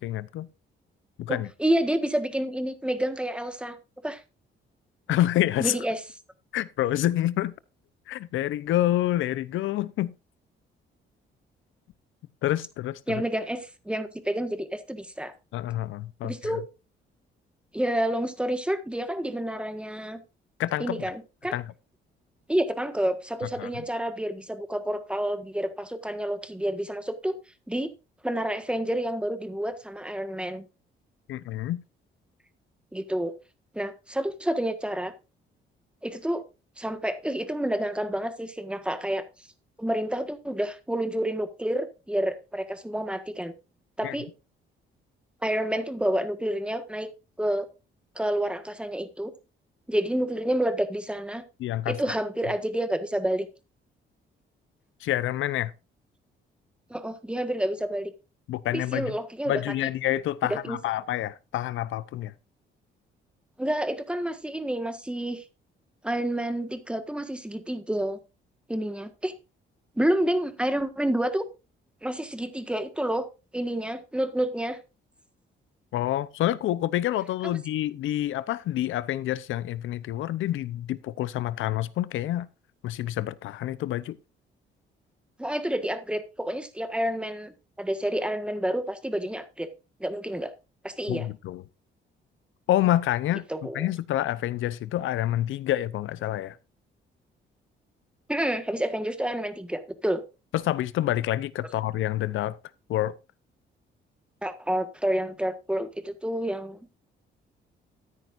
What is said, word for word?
Seingatku. Bukan. Oh, iya, dia bisa bikin ini megang kayak Elsa. Apa? Apa ya? B D S. Frozen. Let it go, let it go. Terus, terus, Yang terus. megang S, yang dipegang jadi S tuh bisa. Uh, uh, uh, Habis okay. itu, ya long story short, dia kan di menaranya ketangkep, ini kan. kan ketangkep. Iya, ketangkep. Satu-satunya uh, uh. cara biar bisa buka portal, biar pasukannya Loki biar bisa masuk tuh di menara Avenger yang baru dibuat sama Iron Man. Mm-hmm. Gitu. Nah, satu-satunya cara itu tuh sampai eh, itu mendagangkan banget sih scene-nya, Kak. Kayak pemerintah tuh udah ngeluncurin nuklir biar mereka semua mati kan. Tapi mm. Iron Man tuh bawa nuklirnya naik ke ke luar angkasanya itu. Jadi nuklirnya meledak di sana. Di itu hampir aja dia nggak bisa balik. Si Iron Man ya? Oh, oh dia hampir nggak bisa balik. Bukannya si baju, bajunya dia itu tahan apa-apa ya? Tahan apapun ya? Enggak, itu kan masih ini, masih Iron Man tiga tuh masih segitiga ininya. Eh, belum deng, Iron Man dua tuh masih segitiga itu loh ininya, nut-nutnya. Oh, soalnya aku, aku pikir waktu lu di di apa di Avengers yang Infinity War dia dipukul sama Thanos pun kayaknya masih bisa bertahan itu baju. Oh, itu udah di-upgrade. Pokoknya setiap Iron Man ada seri Iron Man baru pasti bajunya upgrade. Nggak mungkin nggak. Pasti iya. Oh, gitu. Oh, makanya gitu. Makanya setelah Avengers itu Iron Man tiga ya kalau nggak salah ya. Hmm, habis Avengers itu Iron Man tiga, betul. Terus habis itu balik lagi ke Thor yang The Dark World. Thor yang Dark World itu tuh yang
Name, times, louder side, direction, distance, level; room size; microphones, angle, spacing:
voice 1, 0.0-0.5 1.2-1.5 5.1-5.7 6.5-7.5 8.1-10.1 12.4-13.2 15.5-16.6 20.6-21.0 21.5-21.7 23.6-23.8 31.3-31.8 44.0-44.2 51.6-52.0 55.0-55.7 58.5-59.2 59.5-62.3 75.9-82.5 82.8-84.2 91.1-91.6 92.7-93.4 93.7-96.6 100.5-102.6 102.9-103.1, left 13 dB, 80° left, 0.7 m, -27 dB
voice 2, 1.3-3.8 4.0-4.2 5.6-6.0 13.1-15.3 16.2-16.6 17.7-20.2 20.8-21.5 22.5-27.4 27.7-27.9 28.2-30.7 32.9-33.3 33.7-35.1 36.0-36.4 36.8-39.2 39.8-43.5 44.0-44.3 45.4-47.1 47.4-47.7 48.1-49.3 49.9-51.4 51.9-53.5 56.9-58.1 58.7-59.7 60.5-60.8 63.6-65.4 66.0-68.2 68.7-69.3 70.0-71.4 72.0-73.3 73.5-74.8 85.4-87.5 87.8-89.7 90.0-90.5 90.8-91.3 93.5-93.9 98.3-100.2 104.4-106.8, right 1 dB, 5° right, 1.5 m, -29 dB
13.5 x 9.7 x 2.6 m
cardioid pair, 90°, 20 cm